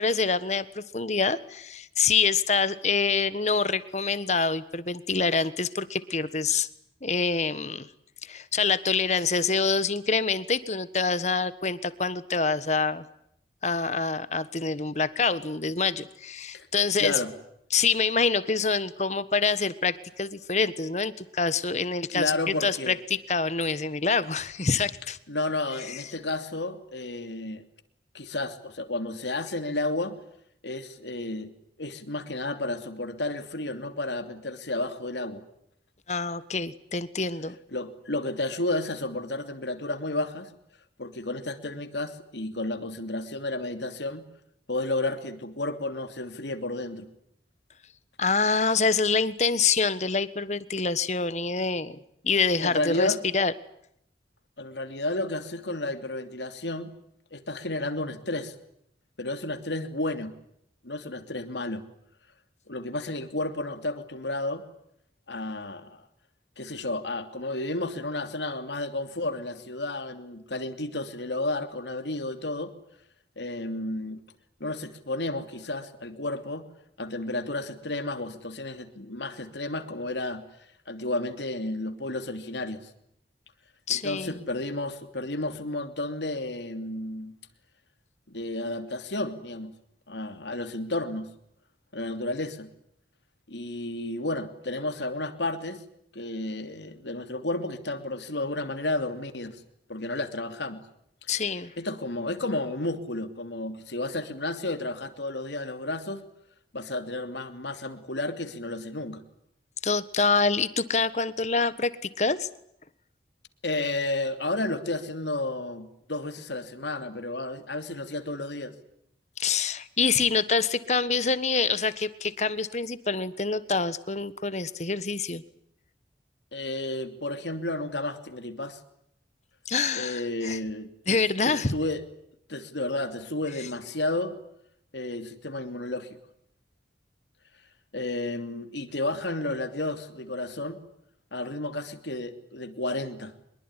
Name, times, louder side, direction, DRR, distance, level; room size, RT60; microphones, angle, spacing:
voice 1, 0.0-6.7 7.0-7.9 8.2-13.0 13.6-17.2 17.7-25.2 25.9-26.0 36.1-37.5 48.2-52.0 52.2-53.5 83.9-84.4 101.3-101.7 109.8-112.5 119.4-125.4 129.6-130.6 131.1-131.7 133.6-133.7, left 4 dB, 40° left, 15 dB, 1.4 m, -26 dB
voice 2, 16.9-17.3 22.1-23.0 25.3-27.6 28.1-30.2 30.6-31.5 31.8-35.4 37.7-40.5 41.0-44.3 44.7-47.0 52.6-53.2 54.6-56.9 57.3-58.5 59.2-60.3 60.8-61.8 62.7-64.6 65.3-66.0 66.6-72.7 73.4-74.2 74.6-76.7 77.0-80.4 80.9-82.9 83.9-87.4 88.3-89.7 90.1-91.3 91.9-92.7 93.5-95.8 96.1-99.6 99.9-100.8 101.8-106.2 106.7-109.2 113.6-118.7 126.5-128.8 129.9-132.0 132.5-134.4 134.9-136.2 137.9-140.8 141.3-143.3, left 2 dB, 85° left, 8 dB, 2.9 m, -32 dB
24.5 x 22.5 x 9.9 m, 0.74 s
head